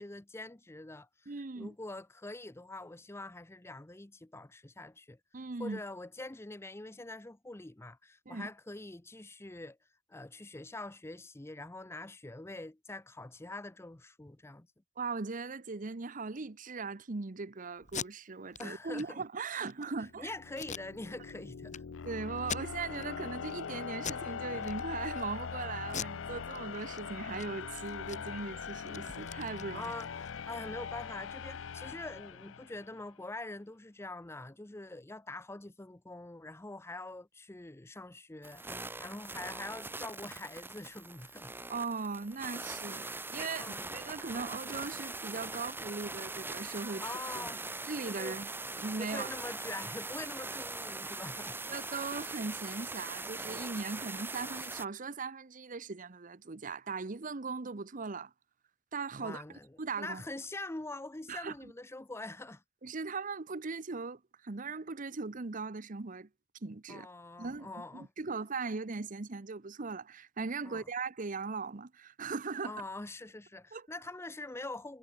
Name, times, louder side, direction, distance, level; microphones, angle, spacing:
voice 1, 0.0-5.2 5.6-9.8 10.1-14.7 18.6-19.2 19.5-19.6 20.0-21.8 29.7-41.5 43.6-43.9 47.0-47.6 48.0-48.4 49.0-51.6 59.2-62.6 66.9-68.1 70.6-70.9 72.6-75.0, left 2 dB, 15° left, 0.7 m, -44 dB
voice 2, 1.3-1.7 5.3-5.8 8.3-8.5 15.0-20.3 22.0-29.9 41.7-47.1 47.3-47.6 47.9-48.5 48.8-49.3 51.7-58.3 58.9-59.4 59.8-60.2 61.3-61.5 62.8-66.3 66.6-67.1 67.4-72.8 73.7-73.8, right 4 dB, 45° right, 0.8 m, -39 dB
Packing tape duct tape, 17.8-18.1 18.5-18.6 18.9-19.0 19.5-19.8 20.5-21.3 21.7-21.8 22.4-23.1 23.4-23.7 24.0-24.3 24.6-25.2 25.8-27.0 27.3-27.5 27.7-30.4, left 7 dB, 40° left, 2.3 m, -42 dB
sound 1, 20.1-33.0, left 6 dB, 85° left, 0.5 m, -42 dB
sound 2, 38.4-54.9, right 3 dB, 10° right, 1.8 m, -41 dB
head